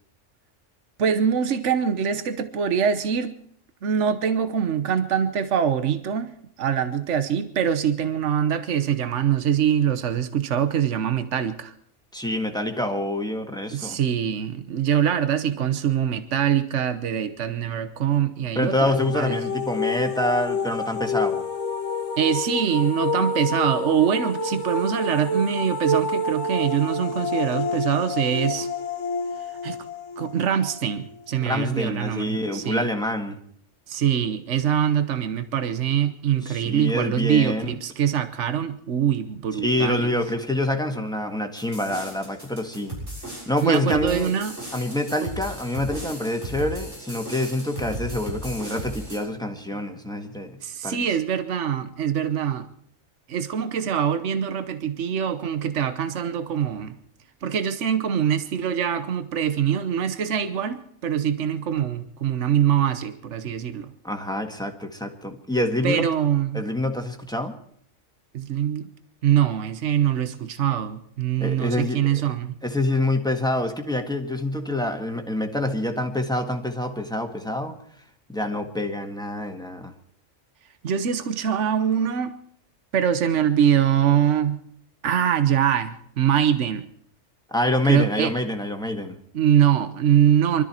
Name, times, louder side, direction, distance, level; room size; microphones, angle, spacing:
voice 1, 1.0-3.4 3.8-6.3 6.6-11.7 13.7-19.4 22.2-28.7 29.6-29.8 30.2-32.9 33.9-40.1 43.6-44.5 45.2-45.3 50.6-52.7 53.3-57.0 57.4-63.9 65.8-66.6 68.3-68.9 69.2-72.6 80.8-82.4 82.9-84.6 85.0-86.9 87.9-88.3 89.3-90.6, right 9 dB, 70° right, 1.3 m, -23 dB
voice 2, 12.1-14.0 18.5-21.4 31.4-33.4 36.4-37.7 39.6-42.9 43.2-44.3 44.7-50.6 50.8-51.0 64.0-66.0 66.5-67.6 71.4-72.1 72.6-77.8 78.3-79.9 87.5-89.1, left 1 dB, 5° left, 1.7 m, -26 dB
sound 1, 18.6-31.5, left 2 dB, 65° left, 1.6 m, -28 dB
sound 2, 41.6-49.2, right 1 dB, 90° right, 7.6 m, -36 dB
24.5 x 13.0 x 4.4 m
omnidirectional pair, 1.3 m